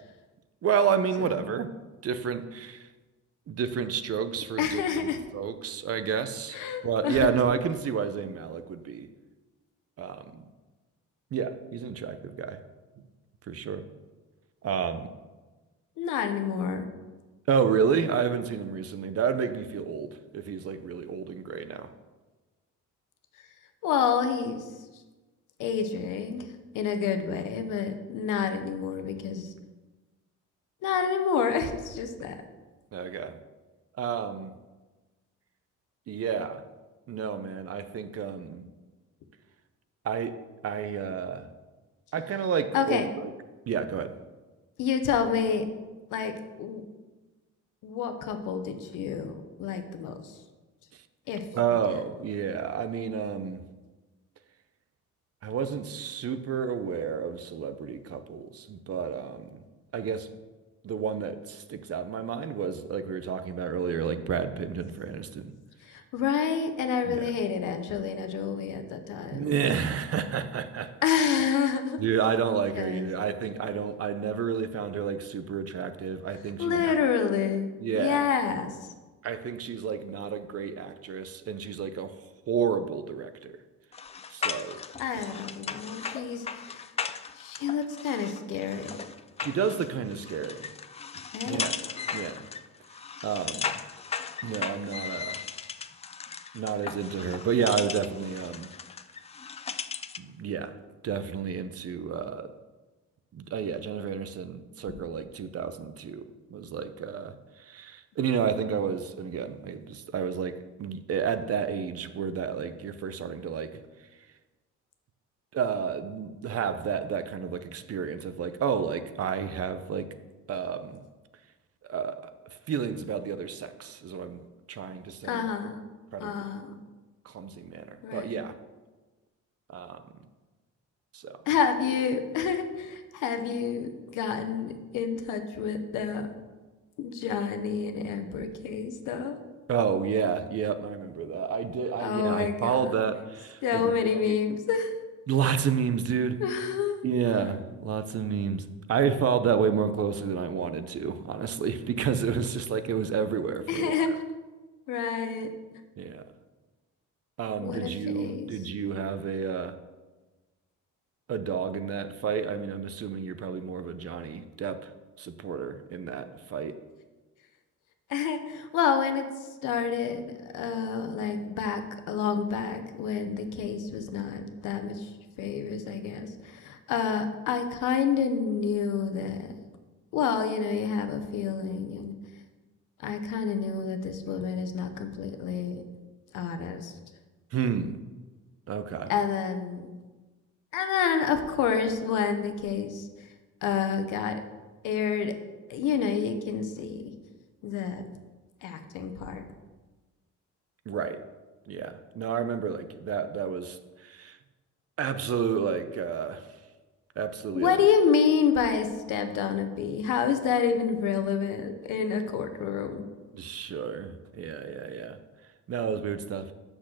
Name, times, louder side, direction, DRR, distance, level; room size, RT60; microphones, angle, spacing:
voice 1, 0.6-1.7 2.0-2.9 3.5-9.1 10.0-10.3 11.3-12.6 13.5-13.8 14.6-15.1 17.5-21.9 32.9-33.4 34.0-34.5 36.1-36.6 37.1-38.6 40.0-40.4 40.6-41.5 42.1-43.3 43.7-44.1 51.5-53.6 55.4-59.6 59.9-60.4 60.8-65.5 67.1-67.2 69.3-70.9 72.0-76.9 77.8-78.2 79.2-83.5 84.3-84.8 85.2-85.3 89.4-90.7 91.5-91.7 92.1-92.4 93.2-93.8 94.4-95.4 96.5-98.7 100.2-100.7 101.0-102.5 103.3-106.2 106.5-107.3 107.6-110.5 110.8-113.8 115.5-120.1 120.5-121.0 121.9-122.2 122.7-124.4 124.7-125.5 126.1-126.3 127.2-128.5 129.7-130.0 131.1-131.4 139.7-144.4 145.3-146.4 147.0-154.1 156.0-156.2 157.4-159.8 161.3-164.9 165.2-166.7 187.5-188.0 188.7-189.1 200.9-201.2 201.7-204.4 205.0-206.4 207.2-207.9 213.3-215.2 215.7-216.5, right 7 dB, 50° right, 12 dB, 0.7 m, -30 dB
voice 2, 4.6-5.2 6.5-7.6 16.0-16.9 23.8-24.7 25.6-26.5 26.7-29.5 30.8-32.3 42.7-43.1 44.8-45.6 46.1-46.3 46.6-46.8 47.8-50.1 51.3-51.4 51.7-52.0 65.9-69.5 71.0-72.0 72.7-73.1 76.6-77.7 77.9-78.7 85.0-86.8 87.4-89.0 91.3-91.6 104.9-105.0 125.2-125.8 126.2-126.8 128.0-128.4 131.5-136.3 137.0-139.4 142.0-142.9 143.6-144.9 146.4-147.0 153.7-154.1 154.9-155.5 157.6-158.5 168.1-169.3 169.6-175.1 175.4-179.5 180.1-182.1 183.0-185.8 186.3-186.9 189.1-190.0 190.7-193.1 193.6-194.4 194.8-195.3 195.7-197.0 197.6-198.0 198.6-199.4 207.5-213.0, left 7 dB, 90° left, 8 dB, 0.9 m, -28 dB
sound 1, 83.9-100.3, left 6 dB, 20° left, 0.3 m, -37 dB
6.3 x 6.2 x 6.3 m, 1.2 s
cardioid pair, 90°, 30 cm